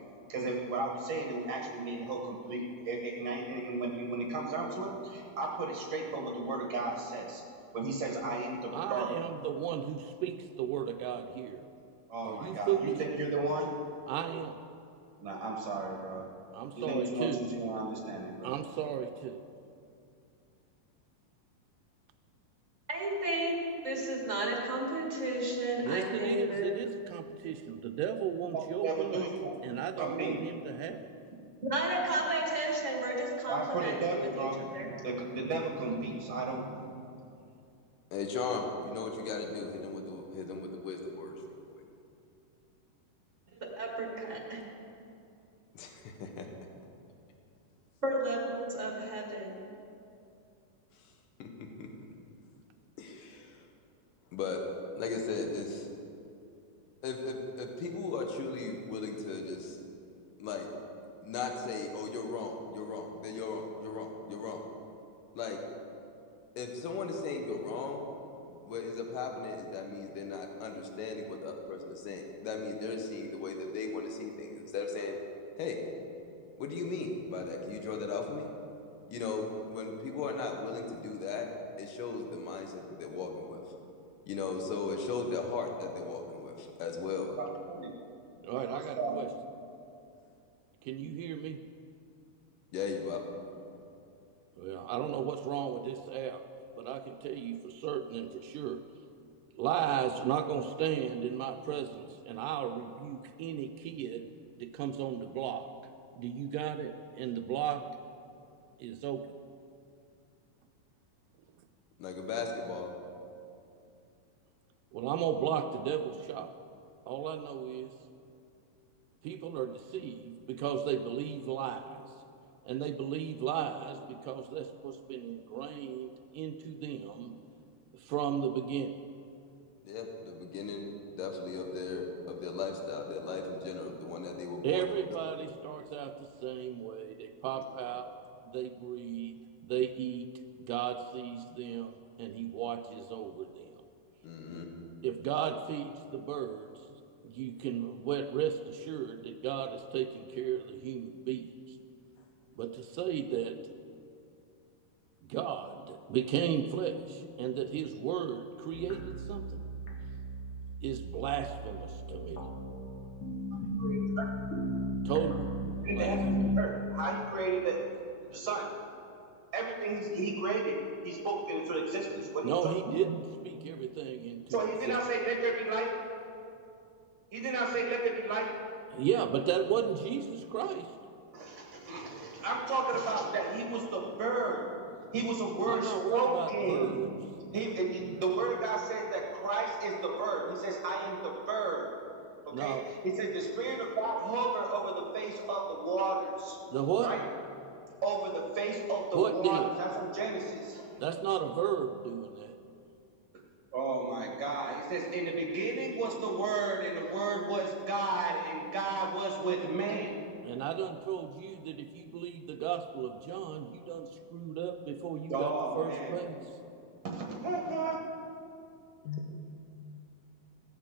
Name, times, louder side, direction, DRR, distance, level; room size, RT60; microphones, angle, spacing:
voice 1, 0.3-7.4 7.7-9.2 12.1-13.7 15.2-16.3 16.8-18.5 28.5-29.6 30.0-30.4 33.5-37.0 87.7-87.9 88.7-89.2 163.8-164.3 165.8-167.8 168.3-168.7 169.5-170.8 171.0-172.6 172.8-173.2 174.5-175.9 177.3-178.5 181.3-184.8 185.1-187.2 187.5-191.9 192.5-196.6 197.0-197.2 198.0-201.0 203.7-210.2 215.3-216.2 217.0-218.0, right 3 dB, 55° right, 0 dB, 1.9 m, -33 dB
voice 2, 8.7-11.7 12.3-13.0 14.1-14.6 16.5-17.4 18.4-19.4 25.8-29.2 29.6-31.1 88.4-89.3 90.8-91.6 94.6-96.4 96.8-98.8 99.6-104.3 104.6-105.7 106.2-107.8 108.8-109.4 114.9-116.5 117.1-117.9 119.2-122.0 122.7-127.4 127.9-129.0 134.6-138.1 138.5-139.4 139.6-140.3 140.7-143.7 145.0-146.9 147.2-151.8 152.6-153.6 155.3-159.6 160.8-162.4 165.1-165.5 165.8-166.2 172.4-175.0 178.9-180.9 185.7-187.1 192.5-192.9 196.7-197.2 199.1-199.7 201.0-202.6 210.4-216.6, right 10 dB, 85° right, 6 dB, 2.2 m, -35 dB
voice 3, 22.9-26.7 31.6-34.9 43.6-44.6 48.0-49.6, right 1 dB, 30° right, -1 dB, 1.7 m, -33 dB
voice 4, 38.1-41.8 45.7-46.5 50.9-51.1 51.4-51.9 53.0-53.7 54.3-54.6 55.0-55.9 57.0-59.8 60.4-60.7 61.2-64.6 65.3-65.6 66.6-68.0 68.5-75.2 75.6-75.8 76.6-78.5 79.1-81.5 81.8-83.6 84.3-87.3 92.7-93.2 112.0-112.9 129.8-134.8 144.2-144.7 219.0-219.2, left 4 dB, 80° left, 3 dB, 2.8 m, -37 dB
sound 1, 158.7-166.4, equal, 55° left, 1.9 m, -36 dB
16.5 x 14.5 x 3.8 m, 2.6 s
omnidirectional pair, 3.8 m